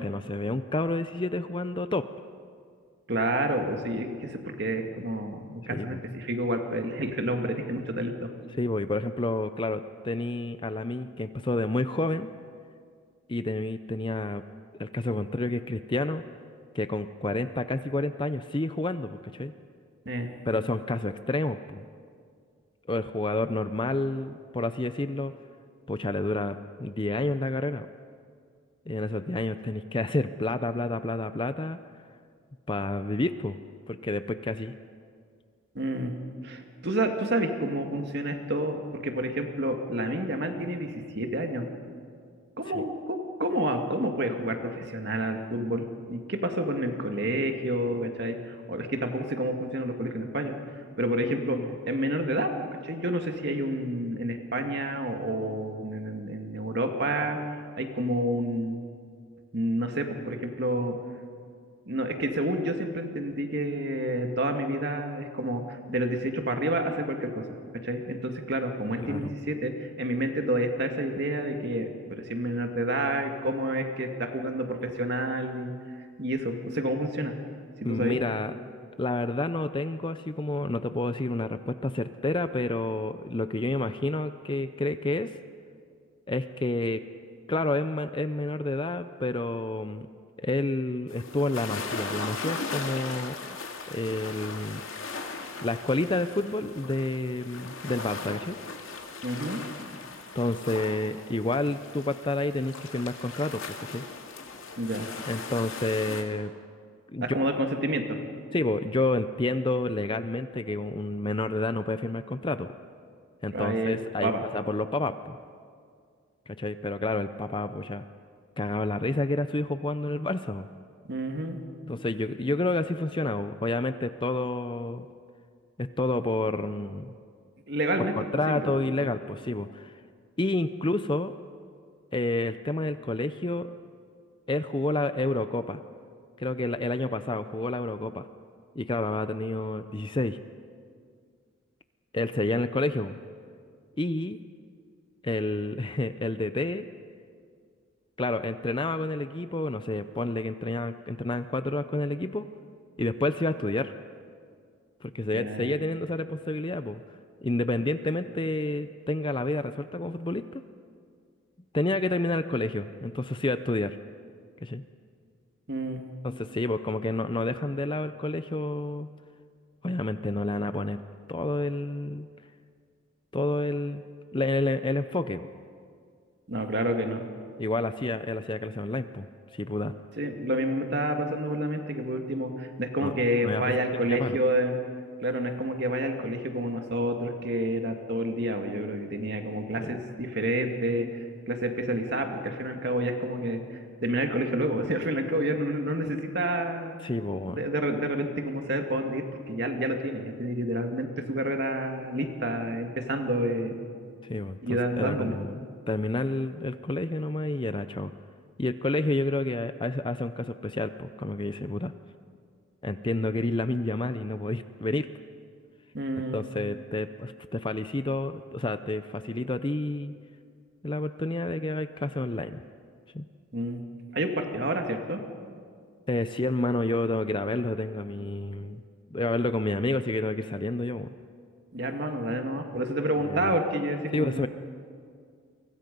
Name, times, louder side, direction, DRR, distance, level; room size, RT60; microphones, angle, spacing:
voice 1, 0.0-2.1 5.7-6.0 8.6-12.3 13.3-14.4 14.8-16.2 16.7-19.5 20.5-21.8 22.9-25.3 25.9-27.9 28.9-31.8 32.7-33.6 33.9-34.7 42.7-42.8 51.2-51.7 69.0-69.3 77.8-78.5 79.0-85.3 86.3-87.0 87.5-90.1 90.4-93.6 93.9-94.8 95.6-98.6 100.3-104.0 105.3-106.5 107.1-107.2 108.5-112.7 113.4-115.4 116.5-118.0 118.6-120.7 121.9-125.1 125.8-127.1 128.2-130.0 130.4-131.3 132.1-133.7 134.5-135.8 136.4-138.3 138.8-140.4 142.1-143.2 144.0-144.4 145.2-146.8 148.2-152.4 153.0-153.9 155.0-160.6 161.7-164.0 164.6-164.8 166.2-169.1 169.8-171.0 171.3-172.3 173.3-174.0 174.3-175.5 177.6-179.3 179.5-179.9 183.0-183.1 183.4-184.4 189.9-190.0 197.0-197.6 204.3-208.1 208.6-211.9 212.8-215.1 216.3-220.1 220.8-222.6 223.1-223.3 226.1-228.8 229.1-231.1 233.3-233.5 234.1-234.5, left 2 dB, 25° left, 12 dB, 0.5 m, -29 dB
voice 2, 3.1-8.3 20.1-20.3 35.8-36.1 36.4-41.7 42.6-45.8 46.1-50.5 51.0-52.5 52.8-57.4 57.8-58.8 59.5-61.0 61.9-67.4 67.8-75.7 76.2-77.3 77.8-78.2 99.2-99.6 104.8-105.1 107.2-108.2 113.5-114.0 114.2-114.4 121.0-121.6 127.7-128.1 128.5-128.7 129.0-129.1 155.3-155.7 165.7-166.0 176.5-177.2 180.2-184.8 185.2-191.1 191.5-193.6 194.0-197.0 197.5-203.9 204.6-205.4 215.9-216.4 223.5-223.8 224.1-225.2 231.7-234.5, right 1 dB, 50° right, 5 dB, 2.1 m, -29 dB
sound 1, 91.1-106.2, left 4 dB, 75° left, 2.4 m, -38 dB
29.5 x 24.0 x 5.4 m, 2.1 s
head